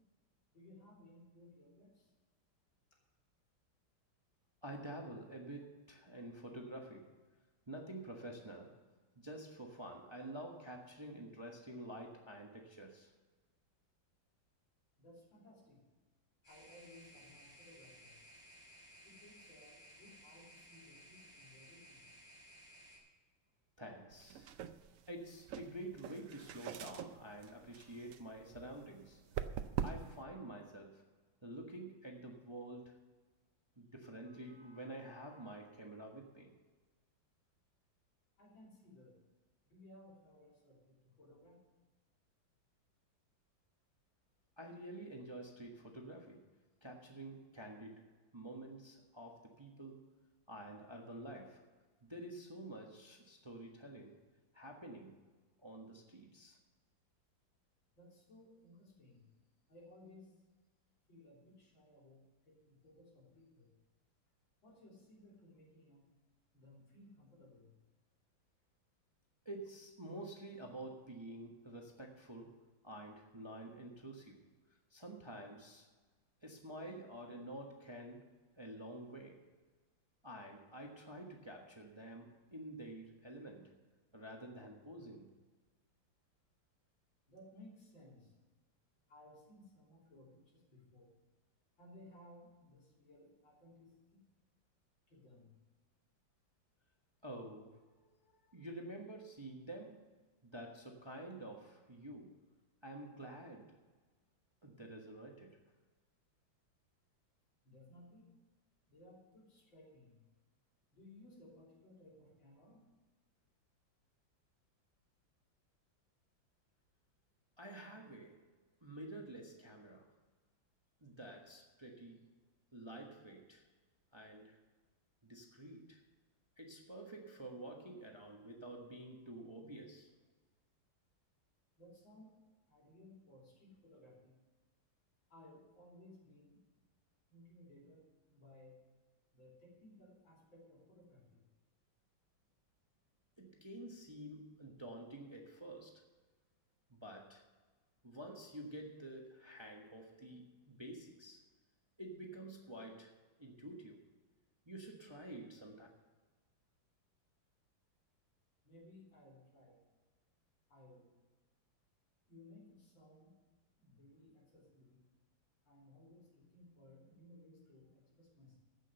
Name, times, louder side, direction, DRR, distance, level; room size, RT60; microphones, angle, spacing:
voice 1, 0.5-2.1 15.0-15.8 16.5-18.2 19.0-22.1 38.4-39.2 39.7-41.6 58.0-59.3 59.7-60.4 61.1-63.7 64.6-66.1 66.5-67.7 87.3-88.3 89.1-91.1 91.8-94.2 95.1-95.6 107.6-108.3 108.9-110.2 110.9-112.8 131.8-132.4 132.7-134.4 135.3-136.6 137.3-138.8 139.3-141.4 158.6-159.8 160.7-161.1 162.3-163.3 163.8-165.0 165.6-168.6, left 1 dB, 80° left, -2 dB, 4.0 m, -60 dB
voice 2, 4.6-7.1 7.7-8.8 9.1-13.1 23.8-24.5 25.1-29.2 29.8-31.0 31.4-33.0 33.8-36.5 44.6-46.5 46.8-48.0 48.3-50.1 50.5-51.6 52.0-54.2 54.5-55.2 55.6-56.6 69.4-72.6 72.8-74.4 74.9-75.9 76.4-78.3 78.5-79.4 80.2-83.7 84.1-85.3 97.2-100.1 100.4-102.3 102.8-103.8 104.6-105.6 117.6-118.5 118.8-120.1 121.0-122.3 122.7-123.6 124.1-124.6 125.2-126.0 126.6-130.1 143.4-146.0 146.9-147.4 148.0-151.4 152.0-153.1 153.4-154.1 154.7-155.9, right 1 dB, 15° right, 1 dB, 1.1 m, -49 dB
sound 1, 16.4-23.0, equal, 15° left, 4.5 m, -59 dB
sound 2, 24.1-30.2, right 8 dB, 70° right, 0.8 m, -44 dB
14.5 x 6.3 x 7.7 m, 1.3 s
omnidirectional pair, 2.1 m